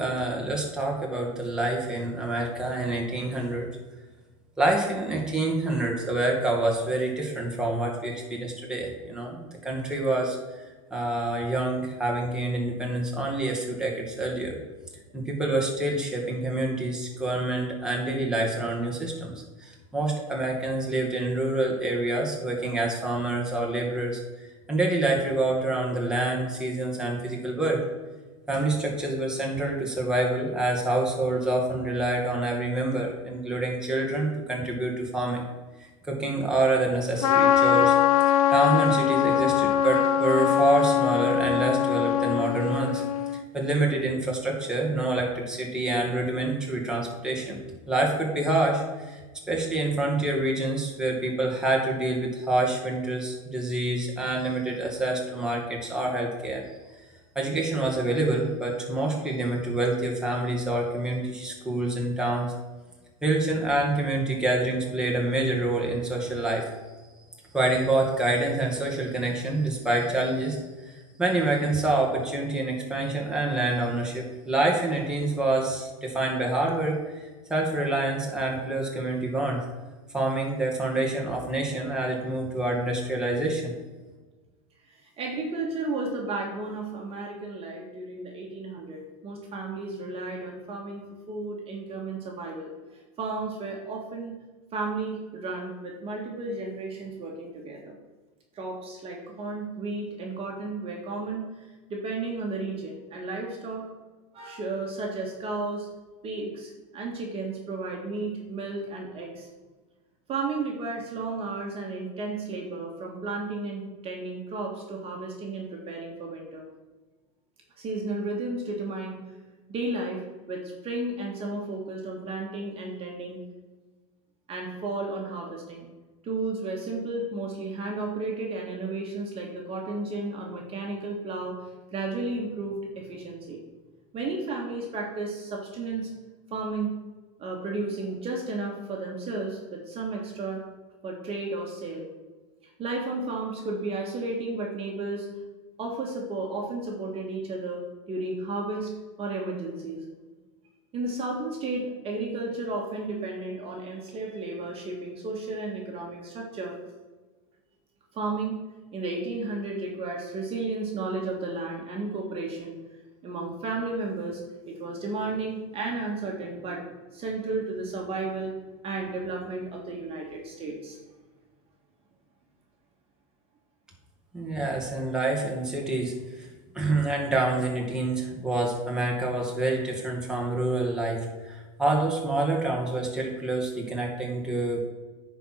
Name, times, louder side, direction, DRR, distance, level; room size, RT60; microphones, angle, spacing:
voice 1, 0.0-3.7 4.6-10.4 10.9-14.6 15.1-19.3 19.6-27.8 28.5-35.4 35.8-37.9 38.5-43.0 43.5-47.6 47.9-49.2 49.5-56.6 57.4-62.5 63.2-66.7 67.5-70.9 71.2-77.0 77.5-79.6 80.1-83.7 174.3-176.5 176.7-184.8, right 2 dB, 5° right, -2 dB, 2.2 m, -27 dB
Trumpet, 37.2-43.4, left 9 dB, 80° left, 0.7 m, -22 dB
voice 2, 84.9-92.7 93.2-94.4 94.7-97.9 98.5-101.5 101.9-103.9 104.3-105.9 106.2-109.5 110.3-116.7 117.8-119.2 119.7-123.4 124.5-125.9 126.2-131.6 131.9-133.6 134.1-136.1 136.5-136.9 137.4-140.6 141.0-142.1 142.8-145.3 145.8-147.8 148.1-148.9 149.2-150.1 150.9-156.7 158.1-158.6 158.9-162.8 163.2-164.4 164.7-166.8 167.1-168.5 168.8-171.0, right 3 dB, 35° right, -1 dB, 1.9 m, -33 dB
9.9 x 4.7 x 6.0 m, 1.2 s
hypercardioid pair, 110°, 18 cm